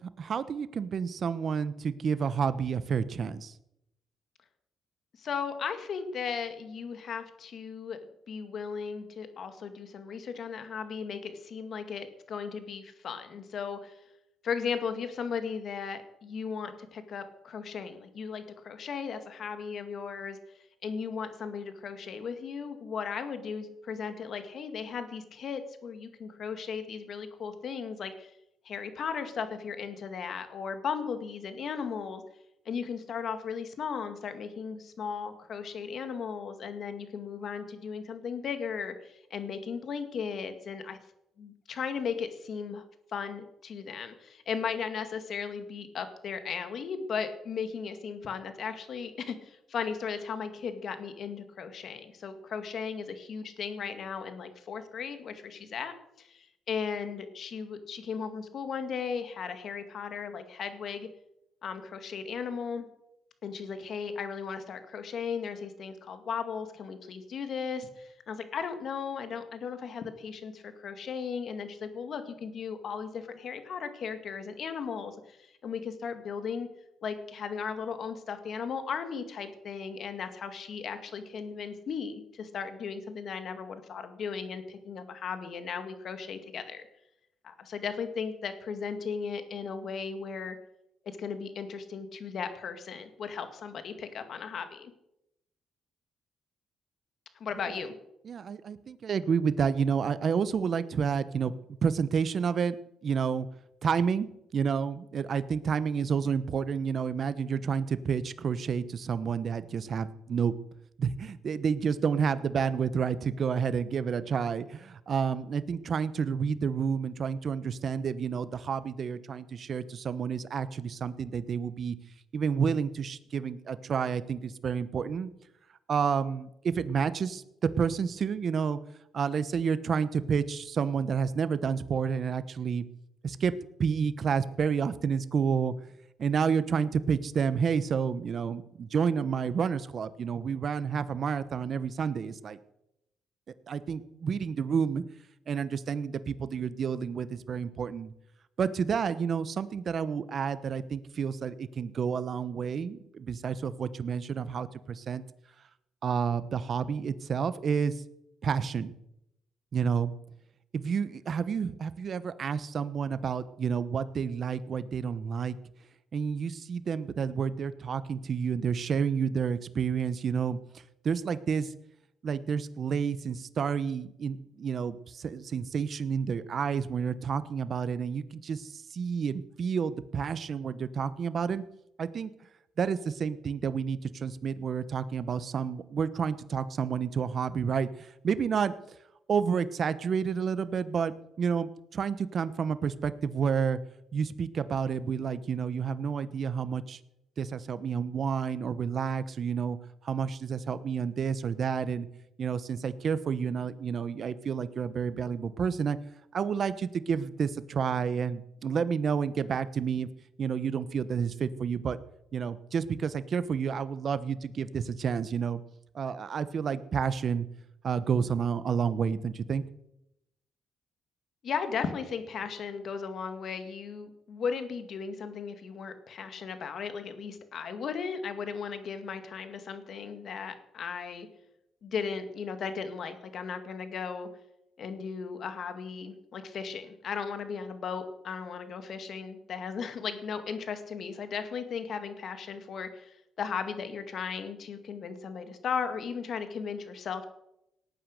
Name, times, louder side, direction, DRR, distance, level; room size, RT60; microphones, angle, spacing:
voice 1, 0.0-3.5 98.3-101.5 101.8-102.8 103.0-103.5 103.8-104.3 104.5-110.5 111.0-122.0 122.3-125.3 125.9-128.8 129.1-132.8 133.2-133.5 133.8-135.7 136.2-142.6 143.7-145.0 145.5-148.1 148.6-155.2 156.0-157.9 158.4-158.9 159.7-160.1 160.7-165.6 166.1-170.6 171.0-171.7 172.2-181.6 182.0-182.3 182.8-187.9 188.2-188.7 189.3-193.8 194.1-197.0 197.4-199.8 200.0-202.1 202.4-206.0 206.3-210.1 210.4-212.0 212.3-215.6 215.9-217.5 217.8-219.6, right 6 dB, 50° right, 14 dB, 1.0 m, -30 dB
voice 2, 5.2-8.0 8.3-14.0 14.4-20.4 20.8-28.3 28.6-32.2 32.7-41.0 41.4-42.8 43.1-61.1 61.6-62.9 63.4-76.7 77.0-86.9 87.4-90.6 91.0-94.9 97.4-97.9 221.4-231.3 231.8-234.3 234.8-247.3, left 6 dB, 60° left, 9 dB, 2.0 m, -36 dB
18.5 x 9.2 x 6.5 m, 0.83 s
cardioid pair, 90°, 0 cm